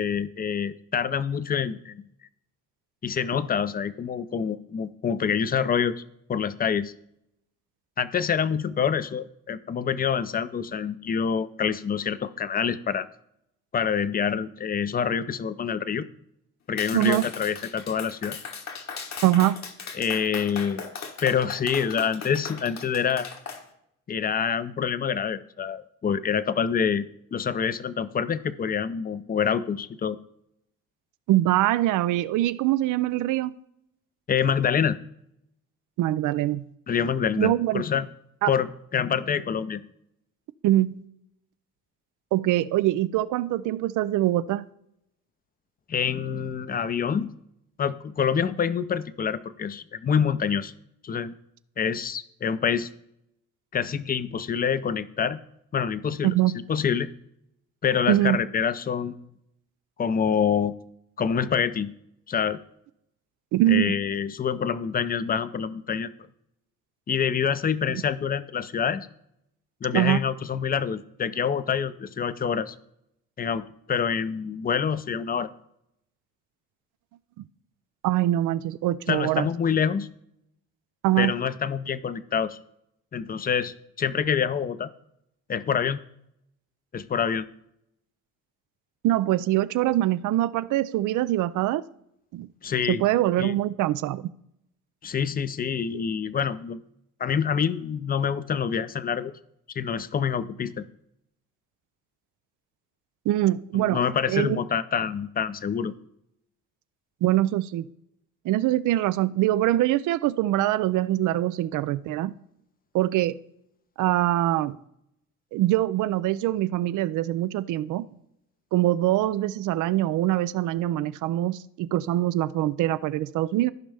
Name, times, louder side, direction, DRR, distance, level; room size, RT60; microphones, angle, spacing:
voice 1, 0.0-2.1 3.0-6.0 6.3-6.9 8.0-13.1 13.7-16.1 16.7-18.4 19.9-20.9 21.2-23.3 24.1-30.2 34.3-35.0 36.9-38.1 38.5-39.8 45.9-47.3 47.8-50.7 51.0-51.3 51.8-52.9 53.7-55.4 55.7-56.3 56.7-57.1 57.8-59.3 60.0-60.7 61.2-61.9 62.3-62.6 63.7-66.1 67.1-69.1 69.8-72.7 73.4-75.5 79.1-80.1 81.2-82.6 83.1-84.9 85.5-86.0 86.9-87.5 92.6-93.0 93.4-93.6 95.0-96.8 97.2-99.3 99.8-100.8 103.7-105.9, left 7 dB, 30° left, 14 dB, 0.5 m, -26 dB
Clapping, 16.8-23.6, left 5 dB, 60° left, 1.4 m, -38 dB
voice 2, 16.9-17.2 19.2-19.6 31.3-33.5 36.0-36.6 37.4-37.8 38.4-38.5 40.6-41.0 42.3-44.7 56.2-56.5 58.1-58.4 63.5-63.9 67.9-68.0 69.9-70.2 77.4-77.5 78.0-79.5 81.0-81.3 89.0-91.8 92.3-92.5 92.9-94.3 103.3-104.0 104.3-104.6 107.2-107.9 108.4-112.3 112.9-113.4 114.0-114.8 115.5-118.1 118.7-123.7, right 14 dB, 80° right, 17 dB, 0.5 m, -23 dB
14.5 x 5.3 x 3.4 m, 0.78 s
cardioid pair, 90°, 30 cm